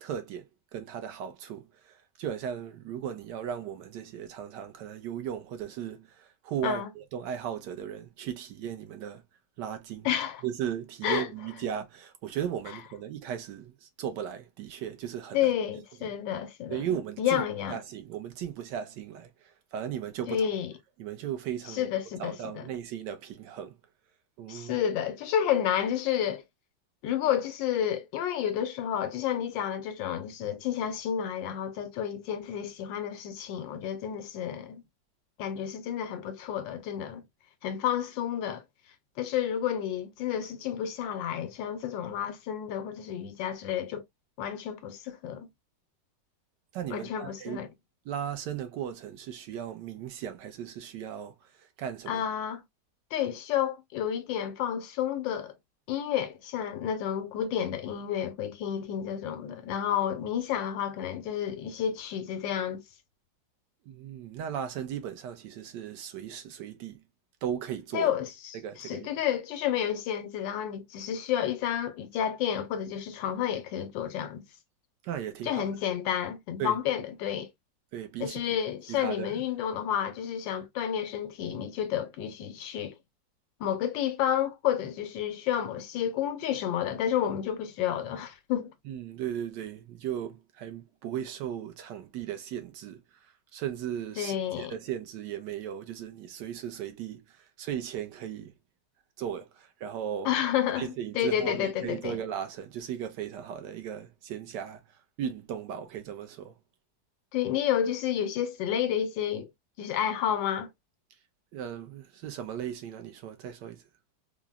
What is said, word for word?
特点跟它的好处。就好像如果你要让我们这些常常可能游泳或者是户外活动爱好者的人去体验你们的拉筋，就是体验瑜伽，我觉得我们可能一开始做不来，的确就是很难。对，是的，是的，因为我们静不下心，我们静不下心来，反而你们就不同，你们就非常能找到内心的平衡。嗯、是的，就是很难，就是如果就是因为有的时候，就像你讲的这种，就是静下心来，然后再做一件自己喜欢的事情，我觉得真的是感觉是真的很不错的，真的很放松的。但是如果你真的是静不下来，像这种拉伸的或者是瑜伽之类的，就完全不适合。那你们完全不适合。拉伸的过程是需要冥想，还是是需要干什么啊、呃？对，需要有一点放松的音乐，像那种古典的音乐会听一听这种的。然后冥想的话，可能就是一些曲子这样子。嗯，那拉伸基本上其实是随时随地都可以做这个，是对对，就是没有限制，然后你只是需要一张瑜伽垫或者就是床上也可以做这样子，那也挺好，就很简单很方便的，对对。但是像你们运动的话，就是想锻炼身体，你就得必须去某个地方，或者就是需要某些工具什么的，但是我们就不需要的。嗯，对对对，你就还不会受场地的限制，甚至时间的限制也没有，就是你随时随地睡前可以做，然后睡醒之后你可以做一个拉伸，就是一个非常好的一个闲暇运动吧，我可以这么说。对，你有就是有些此类的一些就是爱好吗？呃，是什么类型的？你说，再说一次。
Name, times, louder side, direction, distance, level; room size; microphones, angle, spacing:
voice 1, 0.0-9.2 9.6-10.1 10.4-15.5 16.0-16.1 16.7-17.4 17.7-20.5 21.0-21.9 22.2-23.7 24.4-24.8 46.7-47.7 48.1-52.3 63.9-67.0 67.4-68.1 68.5-69.1 75.0-75.6 76.6-76.8 77.9-78.6 78.9-79.4 88.9-93.0 93.5-98.5 99.2-100.3 100.8-104.8 105.2-106.5 111.5-113.8, right 9 dB, 75° right, 1.2 m, -36 dB
voice 2, 10.0-10.4 11.0-11.3 15.3-16.8 17.2-17.8 20.3-20.7 21.7-22.7 24.5-26.4 27.0-34.8 35.4-37.2 37.6-38.6 39.2-44.0 44.4-45.5 46.9-47.7 52.1-52.6 53.1-55.5 55.9-62.8 67.9-74.4 75.4-77.5 78.2-83.0 83.6-88.7 94.2-94.7 100.2-102.2 107.3-109.5 109.8-110.7, left 10 dB, 85° left, 1.3 m, -30 dB
3.8 x 2.0 x 2.2 m
omnidirectional pair, 2.0 m